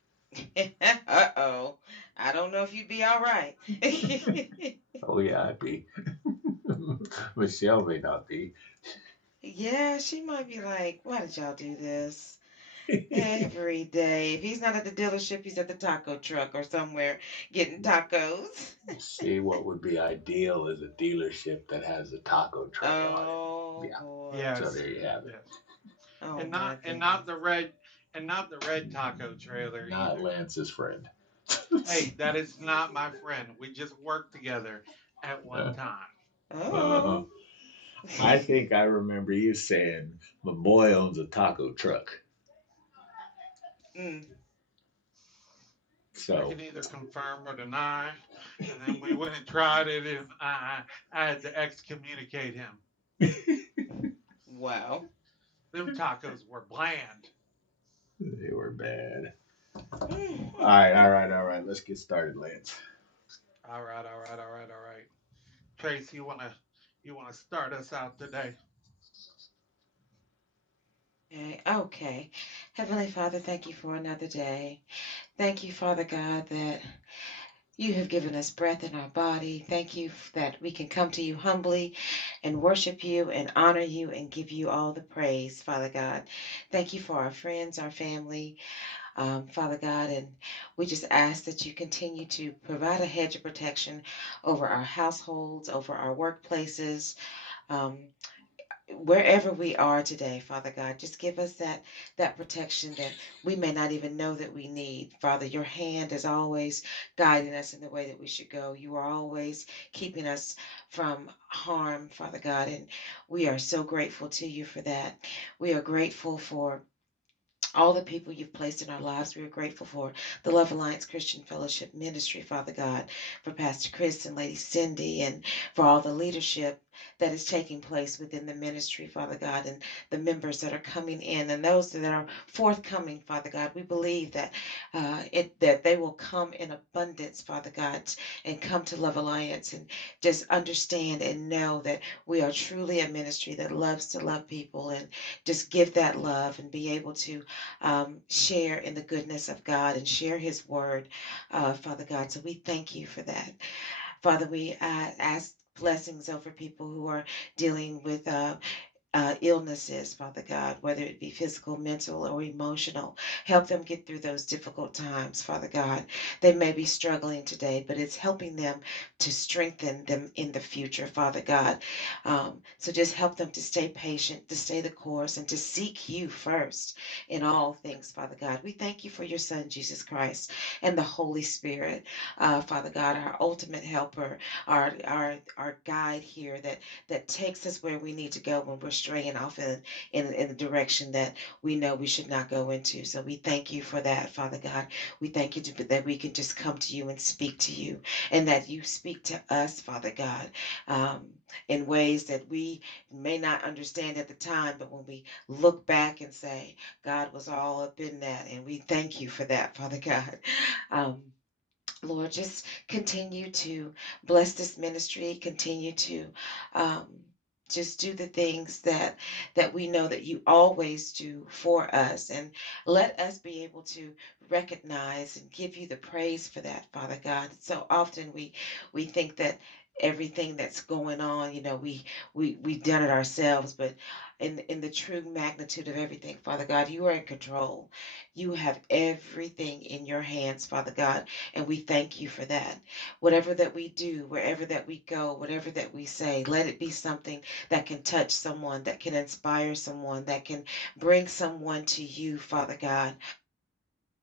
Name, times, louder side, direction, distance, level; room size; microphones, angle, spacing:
voice 1, 0.3-4.7 9.4-12.3 12.6-19.3 22.8-24.5 26.2-27.0 31.9-32.1 36.5-37.2 38.0-38.3 43.9-44.2 54.5-55.0 60.1-60.7 71.3-77.5 77.8-98.4 98.9-116.8 117.6-155.5 155.8-158.9 159.1-211.3 212.0-217.3 217.7-253.3, left 2 dB, 35° left, 0.7 m, -31 dB
voice 2, 3.7-4.3 5.0-9.1 10.6-10.7 12.9-13.5 17.8-17.9 18.8-23.4 23.8-24.0 24.6-25.6 28.8-31.1 31.5-31.9 35.2-35.9 36.6-37.2 37.6-42.2 42.9-43.7 46.1-47.1 48.6-49.2 53.2-53.9 55.9-56.0 58.2-59.3 59.7-60.2 60.6-63.0 69.1-69.3 95.6-95.7 102.9-103.4, left 3 dB, 75° left, 0.6 m, -29 dB
voice 3, 24.3-24.8 25.3-25.4 26.0-30.2 31.9-36.1 46.6-52.8 55.7-57.2 60.5-60.6 63.6-65.0 65.8-66.6 67.0-68.5, equal, ahead, 0.5 m, -35 dB
2.4 x 2.3 x 2.7 m
head